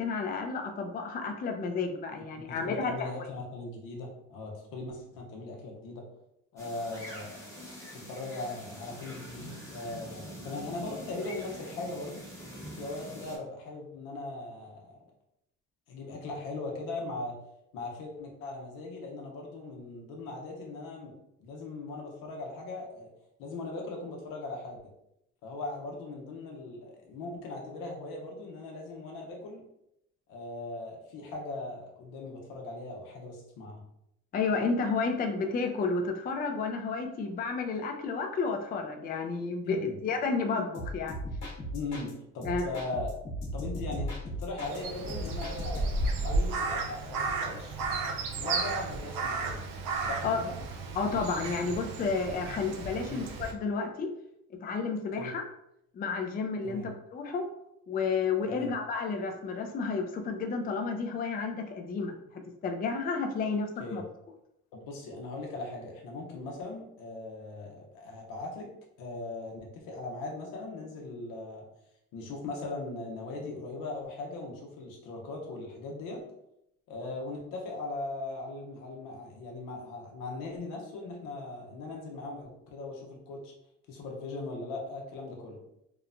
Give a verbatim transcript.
على الأقل أطبّقها أكلة بمزاج بقى، يعني بالضبط، أعملها تعملي أكلة كهواية. مثلًا جديدة، آه، تدخلي مثلًا تعملي أكلة جديدة، آآ تتفرّجي على على فيلم جديد، آآ فأنا أنا برضه تقريبًا نفس الحاجة برضه، في أوقات كده بابقى حابب إن أنا أجيب أكلة حلوة كده مع مع فيلم كده على مزاجي، لإن أنا برضه من ضمن عاداتي إن أنا لازم وأنا باتفرّج على حاجة، آآ لازم وأنا باكل أكون باتفرّج على حاجة، فهو برضه من ضمن ال ممكن أعتبرها هواية برضه، إن أنا لازم وأنا باكل آآ في حاجة قدّامي باتفرّج عليها أو حاجة باسمعها. أيوه، أنت هوايتك بتاكل وتتفرّج، وأنا هوايتي باعمل الأكل وآكله وأتفرّج، يعني ب إمم، زيادة إني باطبخ يعني. إمم. طب آآ طب أنتِ يعني تقترحي عليّا برضه إن أنا أتعلّم السباحة أو اللعبة بالرسم وكده، تعرفي آه، تعمليها؟ آه طبعًا، يعني بُص آآ خل بلاش السكواش دلوقتي، اتعلّم سباحة تمام، مع الgym اللي أنت تمام، بتروحه، و وارجع تمام، بقى للرسم، الرسم هيبسطك جدًا طالما دي هواية عندك قديمة، هتسترجعها هتلاقي نفسك أوكي. مبسوط. طب بُصّي، أنا هاقول لِك على حاجة، إحنا ممكن مثلًا آآ هابعت لِك آآ نتّفق على ميعاد مثلًا ننزل آه، نشوف مثلًا نوادي قريّبة أو حاجة ونشوف الاشتراكات والحاجات ديّة، آآ ونتّفق على على الم على الم يعني مع مع النادي نَفْسه إن إحنا إن أنا أنزل معاهم أو كده وأشوف الcoach في supervision والّا لأ، الكلام ده كُلّه.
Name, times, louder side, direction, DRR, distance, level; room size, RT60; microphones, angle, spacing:
voice 1, 0.0-3.3 34.3-41.2 42.4-42.7 50.2-50.4 50.9-54.1 54.6-55.4 55.9-57.5 57.9-62.1 62.6-64.0, left 4 dB, 30° left, 4 dB, 0.4 m, -31 dB
voice 2, 2.5-6.0 6.5-7.4 7.9-12.2 12.8-15.0 15.9-17.4 17.7-21.1 21.4-23.1 23.4-24.8 25.4-29.6 30.3-33.8 39.6-40.0 41.7-43.2 43.5-47.8 48.4-49.6 50.0-50.5 53.1-53.2 55.2-55.3 56.6-56.9 58.5-58.7 63.8-64.0 64.7-68.7 69.0-71.6 72.1-76.2 76.9-83.5 83.9-85.6, left 2 dB, 85° left, 0 dB, 0.8 m, -39 dB
sound 1, 6.6-13.4, equal, 10° left, 0.9 m, -45 dB
sound 2, 40.7-42.1 42.4-44.8 45.1-46.1, equal, 55° left, 1.0 m, -37 dB
Crow, 44.6-53.5, right 3 dB, 85° right, 0.5 m, -33 dB
2.9 x 2.1 x 2.5 m, 0.80 s
cardioid pair, 85°, 32 cm